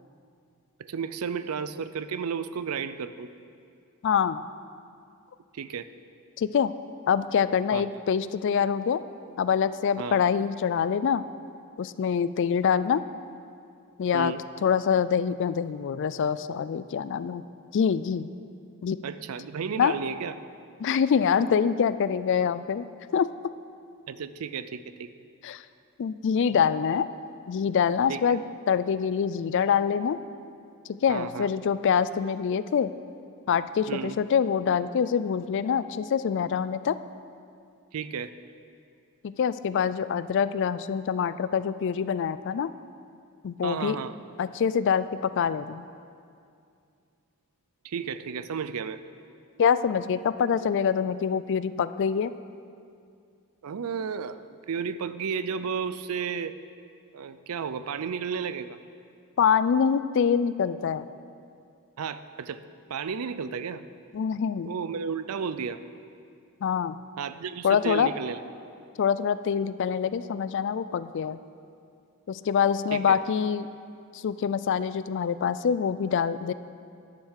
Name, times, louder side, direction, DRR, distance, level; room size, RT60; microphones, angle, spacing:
voice 1, 0.8-3.3 5.5-5.9 7.7-7.8 10.0-10.2 14.1-14.4 19.0-20.3 24.1-25.1 28.1-28.4 31.1-31.5 33.9-34.2 37.9-38.3 43.6-44.1 47.8-49.0 53.6-54.4 54.7-56.6 57.1-58.8 62.0-62.6 62.9-63.9 64.7-65.8 67.2-68.4 72.9-73.2, right 6 dB, 75° right, 13 dB, 0.4 m, -33 dB
voice 2, 4.0-4.5 6.4-6.7 7.1-9.0 9.4-11.2 11.8-13.0 14.0-14.3 14.6-17.4 17.7-18.3 18.8-19.0 19.8-20.0 20.8-22.9 23.1-23.3 25.4-25.6 26.0-27.1 27.5-28.4 28.7-30.2 30.9-32.9 33.5-37.0 39.2-42.7 43.4-44.0 44.4-45.8 49.6-52.3 59.4-61.1 64.1-64.7 66.6-67.0 67.6-68.1 69.0-71.4 72.3-73.7 74.2-76.5, left 7 dB, 55° left, 15 dB, 0.3 m, -25 dB
11.5 x 6.6 x 6.4 m, 2.4 s
head